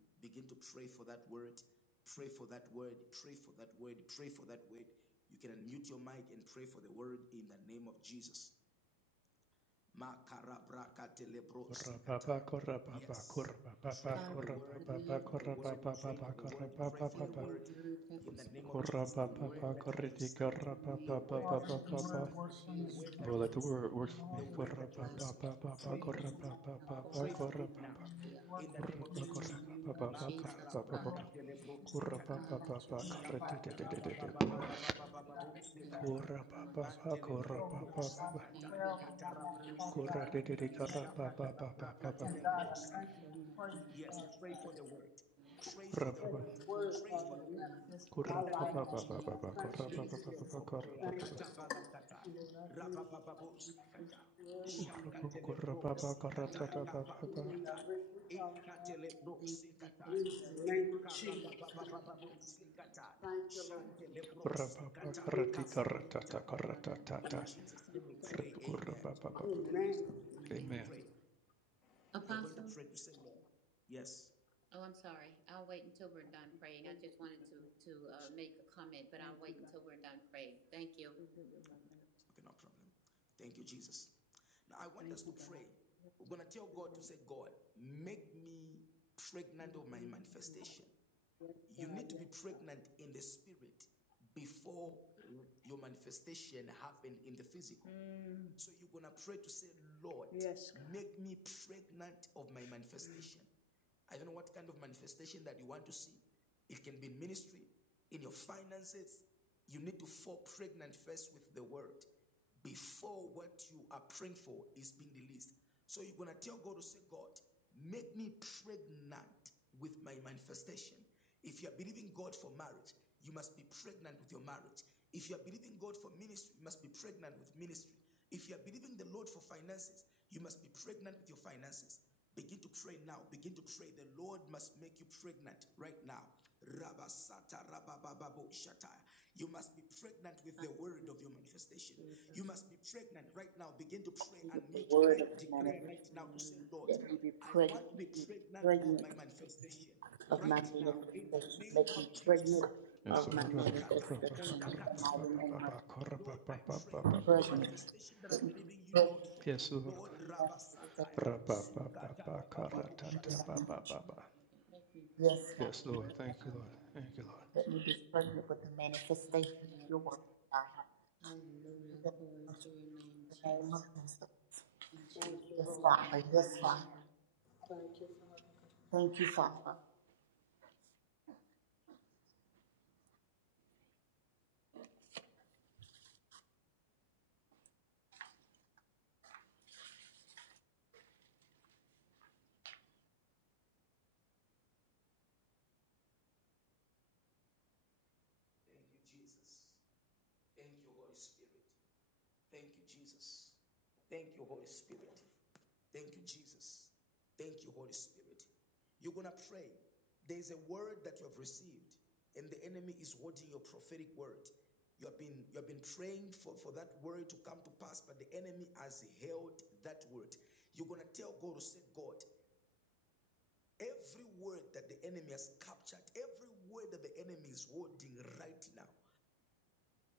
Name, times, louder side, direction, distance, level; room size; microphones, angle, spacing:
voice 1, 0.0-1.5 2.1-4.9 5.3-8.5 9.9-12.3 12.9-13.5 13.9-17.6 18.2-20.3 21.1-22.2 22.8-23.8 24.4-25.4 25.8-26.4 27.1-28.0 28.6-29.6 30.1-32.5 33.0-36.3 36.8-40.0 40.3-40.4 40.8-42.9 43.9-44.1 44.4-45.1 45.6-46.4 46.9-47.6 48.3-49.1 49.9-52.3 52.7-54.3 54.6-57.8 58.3-60.2 60.7-63.2 63.5-66.4 67.2-69.1 70.6-71.1 72.2-73.4 73.9-74.3 82.4-82.9 83.4-84.1 84.4-85.8 86.2-88.8 89.2-90.9 91.7-93.7 94.2-97.9 98.6-100.3 100.7-103.5 104.1-106.2 106.7-107.7 108.1-109.2 109.7-112.1 112.5-115.5 115.9-117.4 117.7-119.3 119.7-122.9 123.2-132.0 132.4-146.9 147.4-150.0 150.3-152.6 153.1-155.2 155.5-155.7 156.1-157.0 157.4-159.2 159.8-161.2 161.5-163.5 198.7-199.8 200.6-201.7 202.5-203.6 204.1-205.3 205.9-206.9 207.4-208.5 209.0-209.8 210.2-211.9 212.3-214.4 215.0-222.3 223.8-229.2, left 1 dB, 5° left, 1.1 m, -54 dB
voice 2, 11.7-14.6 14.9-17.5 18.7-22.3 23.2-27.9 28.8-29.6 29.9-30.3 30.7-31.3 31.9-34.9 36.0-38.5 40.0-42.1 45.5-45.6 45.9-46.4 48.2-48.4 48.7-50.0 50.5-50.8 51.3-51.4 54.8-57.5 64.4-65.4 65.8-67.5 68.2-69.3 70.5-70.9 153.0-157.2 157.5-157.6 159.5-160.2 160.8-164.3 165.6-167.5, right 5 dB, 15° right, 0.4 m, -44 dB
voice 3, 14.1-14.6 14.9-15.3 17.1-18.5 18.8-19.7 20.4-22.2 22.5-23.0 25.0-25.3 25.8-26.1 26.8-27.9 28.2-28.5 29.1-31.1 32.3-33.5 33.9-34.4 34.7-34.9 35.3-35.4 35.8-36.0 36.5-36.8 38.2-40.9 42.0-42.3 42.8-44.6 44.9-45.0 45.4-45.6 46.4-47.9 48.6-50.2 53.7-54.2 54.7-55.3 55.9-56.0 56.4-56.8 59.4-60.2 60.4-60.9 61.3-63.0 63.8-63.9 65.5-65.6 66.0-66.2 66.5-67.5 68.1-68.2 70.4-71.0 72.1-72.7 74.7-81.2 140.6-140.7 142.0-142.4 144.4-144.5 145.6-146.7 148.6-149.2 149.7-149.8 150.3-150.7 150.9-151.6 151.9-152.0 152.5-152.6 154.4-155.1 158.5-158.7 159.0-159.1 159.6-159.7 160.1-160.3 160.8-161.9 163.2-163.6 164.1-165.4 165.8-168.0 169.0-170.1 171.2-173.9 174.9-175.4 175.8-177.0, right 7 dB, 35° right, 0.9 m, -54 dB
voice 4, 21.4-23.5 24.0-24.7 25.1-25.5 25.8-26.6 26.9-27.4 28.0-29.6 29.9-30.1 31.0-31.2 31.8-32.7 33.0-34.2 34.5-34.7 35.4-36.1 36.5-36.7 37.4-41.3 42.2-44.7 45.5-45.6 46.2-46.4 46.7-49.0 49.2-50.3 51.0-51.8 52.2-53.0 53.8-54.1 54.4-54.9 56.7-56.8 57.2-58.9 60.1-61.9 63.2-64.0 65.0-65.8 69.4-70.5 71.8-72.1 175.1-175.9 176.4-176.5 177.4-179.0, left 5 dB, 35° left, 1.6 m, -46 dB
voice 5, 69.0-69.8 76.8-77.0 77.4-77.7 78.2-78.3 79.2-79.4 79.6-79.7 81.2-82.0 85.0-85.6 86.9-87.0 89.9-90.1 90.5-90.7 91.4-92.2 97.8-98.5 100.3-100.9 103.0-103.3, left 10 dB, 65° left, 1.0 m, -51 dB
voice 6, 144.7-145.7 146.9-147.0 147.5-147.7 148.2-148.3 148.6-149.0 150.2-151.0 151.3-151.4 151.7-152.7 153.1-154.0 154.4-154.7 155.0-155.7 157.0-157.7 158.3-158.5 158.9-159.1 160.4-160.5 162.7-162.8 163.3-163.7 165.2-165.7 167.5-170.2 170.5-170.8 173.4-174.1 175.6-176.8 178.9-179.8 184.7-184.9 188.2-188.3 189.2-189.4 189.7-190.1 190.4-190.5 192.6-192.8, right 11 dB, 80° right, 0.4 m, -34 dB
9.8 x 9.8 x 5.3 m
supercardioid pair, 145°, 0 cm